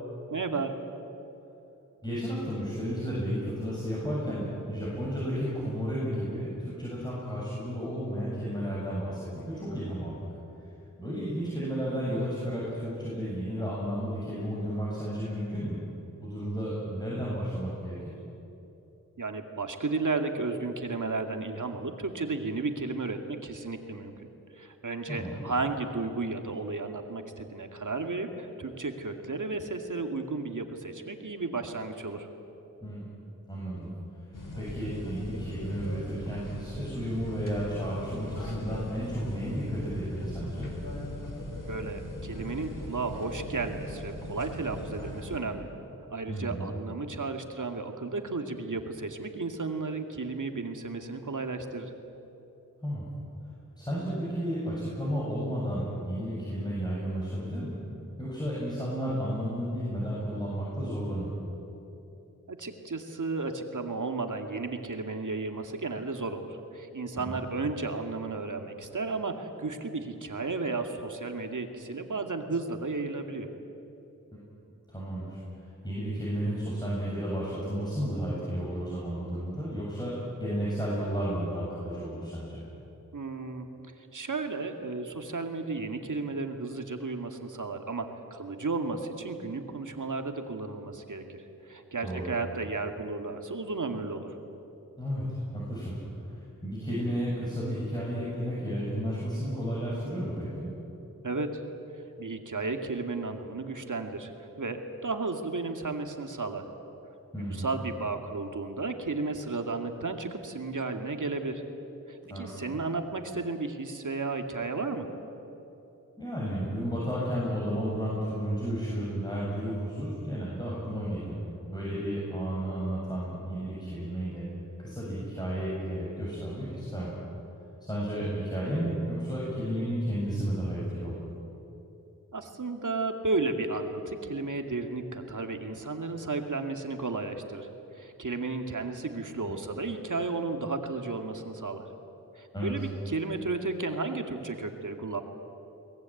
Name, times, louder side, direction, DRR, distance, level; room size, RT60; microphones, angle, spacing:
voice 1, 0.3-0.7 19.2-24.3 24.5-32.3 41.7-45.7 46.1-51.9 62.5-73.5 83.1-83.7 84.1-94.3 101.2-101.6 102.2-106.6 107.4-111.6 112.1-115.1 132.3-137.7 137.9-141.9 142.4-145.2, right 3 dB, 65° right, 5 dB, 2.3 m, -33 dB
voice 2, 2.0-10.2 11.0-15.8 16.2-18.1 25.1-25.4 32.8-33.1 33.5-33.9 34.6-40.7 46.3-46.7 52.8-53.0 53.8-57.8 58.2-61.3 67.3-67.4 74.9-82.6 92.0-92.3 95.0-95.9 96.2-96.3 96.6-100.7 107.3-107.7 112.2-112.5 116.2-121.4 121.7-124.5 124.8-127.2 127.9-131.2 142.5-142.7, equal, 10° left, -7 dB, 7.8 m, -32 dB
sound 1, 34.3-45.4, left 1 dB, 70° left, 4.0 m, -39 dB
23.5 x 19.0 x 9.2 m, 3.0 s
cardioid pair, 45°, 33 cm